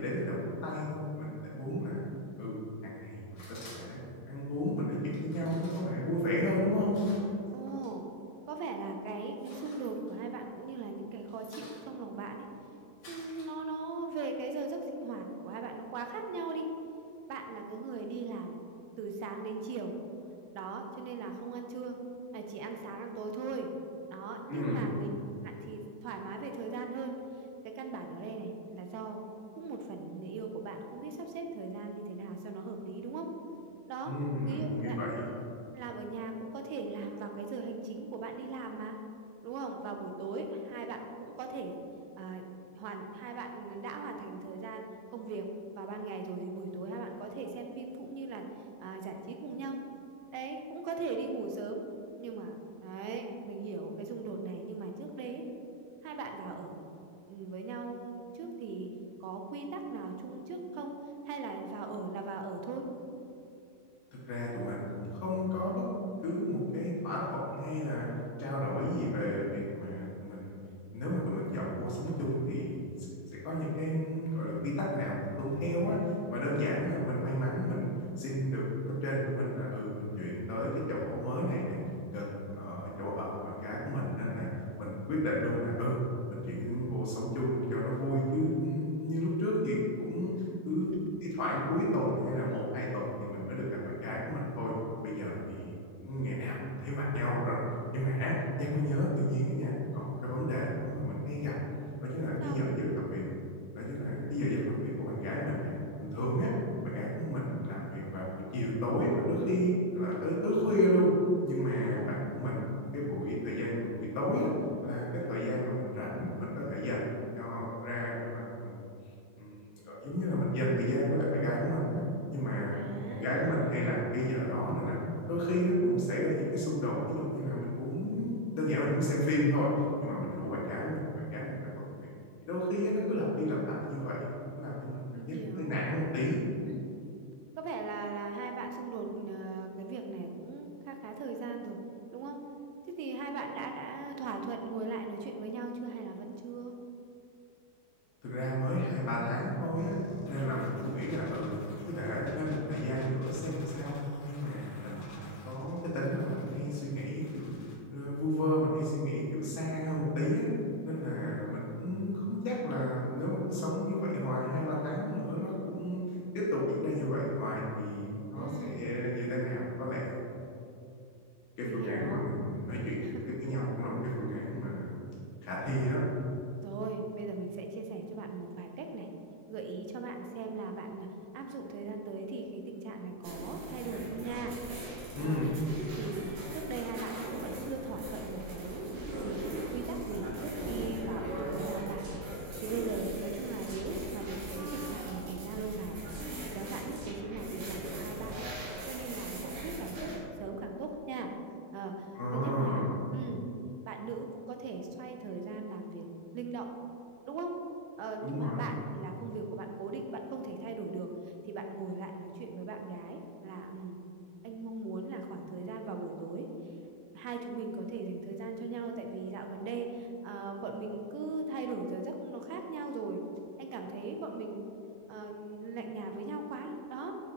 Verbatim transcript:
Để mà đầu tay hông, mình lại muốn là, ừ, hàng ngày mình có thể ăn uống, mình nói chuyện với nhau nó có vẻ vui vẻ hơn, đúng hông? Ồ, có vẻ là cái cái xung đột của hai bạn cũng như là những cái khó chịu trong lòng bạn ấy, ừm, nó nó về cái giờ giấc sinh hoạt của hai bạn nó quá khác nhau đi. Bạn là cái người đi làm từ sáng đến chiều, đó, cho nên là không ăn trưa, mà chỉ ăn sáng, ăn tối thôi. Đó, nhưng mà Ừm. mình bạn thì thoải mái về thời gian hơn. Cái căn bản ở đây này là do cũng một phần người yêu của bạn không biết sắp xếp thời gian như thế nào cho nó hợp lý, đúng không? Đó, người yêu Ừm, của nghĩ bạn vậy hả? làm ở nhà cũng có thể làm vào cái giờ hành chính của bạn đi làm mà, đúng không? Vào buổi tối hai bạn cũng có thể, à, hoàn hai bạn đã hoàn thành thời gian công việc vào ban ngày rồi thì buổi tối hai bạn có thể xem phim cũng như là, à, giải trí cùng nhau. Đấy, cũng có thể đi ngủ sớm, nhưng mà đấy, mình hiểu cái xung đột này nhưng mà trước đây ấy, hai bạn vào ở, ừm, với nhau trước thì có quy tắc nào chung trước không? Hay là vào ở là vào ở thôi? Thực ra tụi mình cũng không có bất cứ một cái thỏa thuận hay là trao đổi gì về việc mà tụi mình nếu mà tụi mình dọn qua sống chung thì s sẽ có những cái, gọi là, quy tắc nào tuân theo á. Mà đơn giản là mình may mắn mình xin được cấp trên của mình là, ừ, mình chuyển tới cái chỗ mới này nè, gần, ờ, chỗ ở của bạn gái của mình nên là mình quyết định luôn là, ừ, mình chuyển vô sống chung cho nó vui chứ, ưm, như lúc trước thì cũng cứ thi thoảng cuối tuần hay là một hai tuần thì mình mới được gặp bạn gái của mình thôi. Bây giờ thì cũng ngày nào cũng thấy mặt nhau rồi. Nhưng mà á, nhắc mới nhớ tự nhiên á nha, còn một cái vấn đề nữa mà mình hay gặp, đó chính là cái giờ Sao? giấc làm việc, đó chính là cái giờ giấc làm việc của bạn gái mình nè. Thường thường á, bạn gái của mình làm việc vào buổi chiều tối và đôi khi là tới tối khuya luôn. Nhưng mà bạn của mình cái buổi thời gian buổi tối á là cái thời gian mà mình rảnh, mình có thể dành cho ra để mà mình, ừm, gọi, giống như là mình dành thời gian với lại bạn gái của mình á. Nhưng mà bạn gái của mình À! hay làm cái giờ đó nên là đôi khi nó cũng xảy ra những cái xung đột. Ví dụ như là mình muốn đơn giản mình muốn xem phim thôi, nhưng mà mình rủ bạn gái mình, bạn gái mình lại bận việc. Thì đôi khi á nó cứ lặp đi lặp lại như vậy, nó cũng làm cho mình cảm Mình giác hơi hiểu. nản một tí. Có vẻ là là hai bạn xung đột, ờ, cái việc này cũng kha khá thời gian rồi, đúng không? Thế thì hai bạn đã đã thỏa thuận ngồi lại nói chuyện với nhau chưa hay là vẫn chưa? Thực ra mới hai ba tháng thôi á, nên là mình cũng nghĩ là, ừ, cứ để thêm một thời gian nữa xem sao. Nhưng mà mình có cái tính là mình hay suy nghĩ, kiểu, ơ, vu vơ, mình hay suy nghĩ, kiểu, xa hơn một tí á, nên là mình cũng không chắc là nếu mà cứ sống như vậy hoài hai ba tháng nữa nó cũng tiếp tục diễn ra như vậy hoài thì nó sẽ Ừm. như thế nào. Có lẽ cái Mình phương án mà hiểu. mình nói chuyện trực tiếp với nhau cũng là một cái phương án mà khả thi á. Rồi, bây giờ mình sẽ chia sẻ cho bạn một vài cách này, gợi ý cho bạn xem là bạn, à, áp dụng thời gian tới thì cái tình trạng này có thay đổi không nha. Ờ, Ừm. thì trước đây hai bạn cũng vẫn chưa thỏa thuận một cái gì, quy tắc gì trước khi vào ở với nhau cả. Thì bây giờ nói chung là nếu mà để cái tình trạng này xảy ra lâu dài, kéo dài nhất đấy chính là tình trạng của hai bạn, cho nên là giải quyết càng sớm càng tốt nha. Ờ, thứ nhất là, À! ừm, bạn nữ cũng có thể xoay thời gian làm việc linh động, đúng không? Ờ, nhưng Đúng mà rồi. bạn thì là công việc của bạn cố định, bạn không thể thay đổi được, thì bạn ngồi lại nói chuyện với bạn gái là, ừm, anh mong muốn là khoảng thời gian vào buổi tối, hai chúng mình có thể dành thời gian cho nhau tại vì dạo gần đây, ờ, bọn mình cứ thay đổi giờ giấc nó khác nhau rồi, anh cảm thấy bọn mình, ờ, lạnh nhạt với nhau quá. Đó.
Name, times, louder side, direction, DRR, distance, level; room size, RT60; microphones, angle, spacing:
voice 1, 0.0-2.0 2.4-4.0 4.3-7.0 24.5-24.9 34.1-35.2 64.1-65.9 66.2-68.1 68.4-70.6 70.9-72.9 73.3-77.9 78.2-78.6 79.0-81.8 82.1-84.5 84.8-86.0 86.3-94.7 95.0-95.7 96.0-97.6 97.9-101.5 102.0-103.2 103.7-106.5 106.8-111.1 111.4-114.5 114.8-118.8 119.4-122.0 122.3-122.8 123.1-125.0 125.3-129.7 130.0-131.8 132.4-136.4 148.2-150.0 150.3-151.5 151.9-154.0 154.3-155.0 155.4-157.5 157.9-160.5 160.8-170.2 171.6-174.9 175.4-176.0 185.1-185.5 202.2-202.9 208.2-208.7, equal, 75° left, -6 dB, 2.5 m, -32 dB
sound 1, 3.4-4.2 5.0-7.9 8.3-8.9 9.2-10.7 11.0-14.0, left 2 dB, 55° left, 2.4 m, -54 dB
voice 2, 7.5-8.1 8.5-12.5 13.1-16.7 17.3-18.6 19.0-20.0 20.5-22.0 22.3-23.7 24.1-25.1 25.4-27.2 27.6-29.3 29.5-33.3 33.9-34.1 34.4-35.0 35.3-35.4 35.7-39.0 39.4-41.7 42.2-42.4 42.7-44.8 45.1-45.5 45.8-48.5 48.8-49.8 50.3-51.9 52.2-52.6 52.8-55.4 56.0-56.8 57.3-58.9 59.2-60.9 61.3-62.9 90.7-91.0 102.4-102.7 112.0-112.2 122.7-123.8 135.1-135.8 136.7-136.8 137.6-141.8 142.1-142.4 142.9-146.8 154.9-155.5 168.4-169.0 171.6-172.3 173.0-173.2 176.6-179.1 179.5-184.6 185.2-185.5 185.9-189.4 189.7-196.0 196.4-198.4 198.9-200.1 200.4-201.3 201.7-203.4 203.9-206.1 206.3-206.7 207.3-207.5 208.0-214.0 214.4-216.5 217.1-223.2 223.6-224.7 225.1-227.1, right 3 dB, 90° right, 4 dB, 2.9 m, -39 dB
sound 2, 149.8-157.8, left 1 dB, 90° left, 1.8 m, -51 dB
sound 3, 183.2-200.2, right 1 dB, 70° right, 3.4 m, -40 dB
8.7 x 3.0 x 4.4 m, 2.6 s
omnidirectional pair, 4.9 m